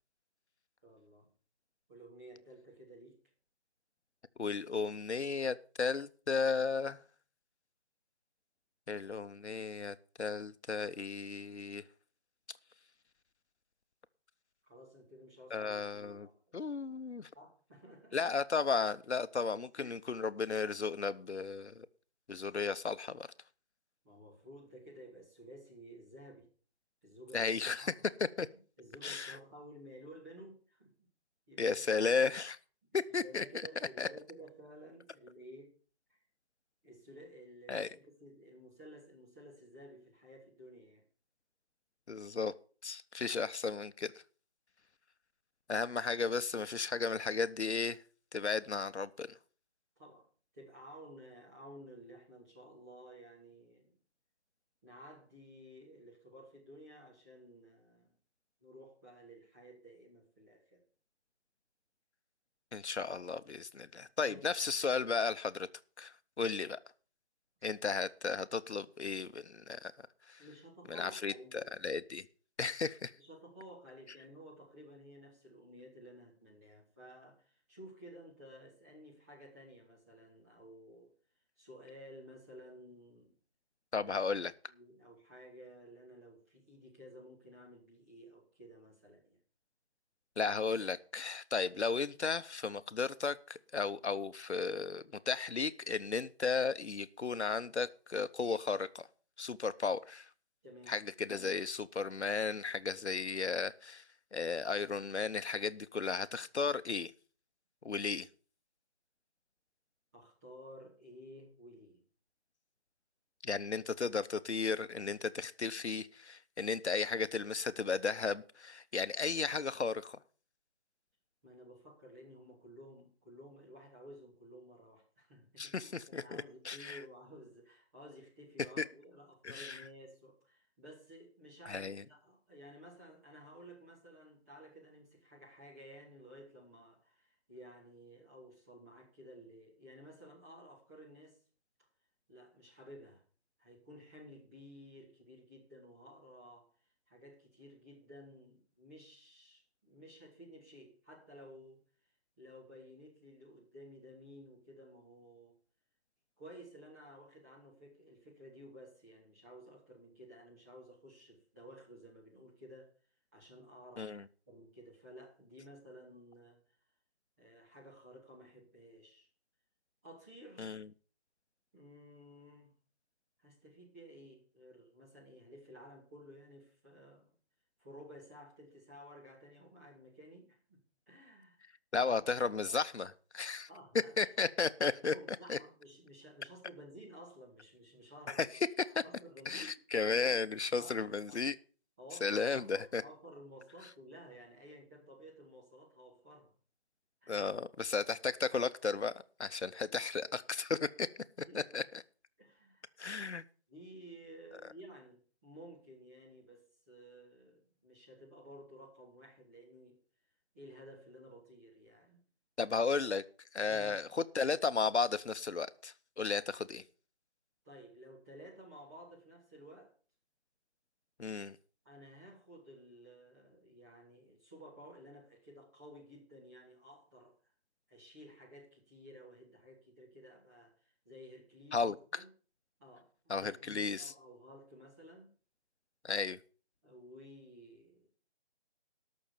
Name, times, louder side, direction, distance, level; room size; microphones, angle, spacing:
voice 1, 0.8-1.3 1.9-3.2 14.6-16.7 17.3-18.2 19.7-20.0 24.0-26.5 27.0-27.4 27.7-28.1 28.8-31.1 31.5-31.8 33.2-35.7 36.1-36.2 36.8-41.0 50.0-50.3 50.5-54.0 54.8-58.1 58.6-60.8 64.2-64.4 70.4-71.7 73.2-81.1 81.6-83.3 84.0-84.1 84.7-89.4 100.6-100.9 110.1-112.0 121.4-141.4 142.3-143.2 143.6-146.7 147.1-151.8 152.4-155.6 156.4-162.9 163.3-164.1 164.5-166.6 167.4-169.3 170.0-170.8 171.7-172.7 173.4-177.3 177.8-180.8 181.1-181.6 181.9-182.4 183.7-184.1 185.0-188.6 189.0-189.8 190.8-191.4 192.0-196.5 197.2-197.4 199.9-200.0 201.5-201.9 202.4-202.9 203.7-210.0 210.5-212.2 213.6-214.0 217.6-219.9 221.8-227.4 227.9-232.3 232.8-235.3 236.8-238.1, equal, 15° right, 3.1 m, -54 dB
voice 2, 4.4-7.0 8.9-11.8 15.5-16.3 16.5-17.3 18.1-21.9 22.3-23.3 27.3-27.9 28.4-28.5 29.0-29.4 31.6-32.6 32.9-33.4 34.0-34.1 37.7-37.9 42.1-42.5 42.8-44.1 45.7-48.0 48.3-49.4 62.7-65.7 66.0-66.8 67.6-69.9 70.3-70.4 70.9-72.3 72.6-73.1 83.9-84.5 90.4-99.1 99.4-100.3 100.9-104.0 104.3-107.1 107.8-108.3 113.4-120.2 125.6-127.0 128.8-128.9 129.4-129.8 131.7-132.0 164.0-164.3 170.6-170.9 181.9-183.7 184.2-185.1 185.5-185.6 188.4-188.5 188.9-189.0 189.5-191.6 192.2-193.0 197.3-199.1 199.4-201.1 201.5-201.8 203.0-203.4 212.6-213.2 213.5-216.8 221.2-221.6 231.7-232.2 233.3-234.1 236.0-236.4, left 5 dB, 90° left, 0.8 m, -34 dB
13.0 x 6.4 x 6.9 m
figure-of-eight pair, 170°, 33 cm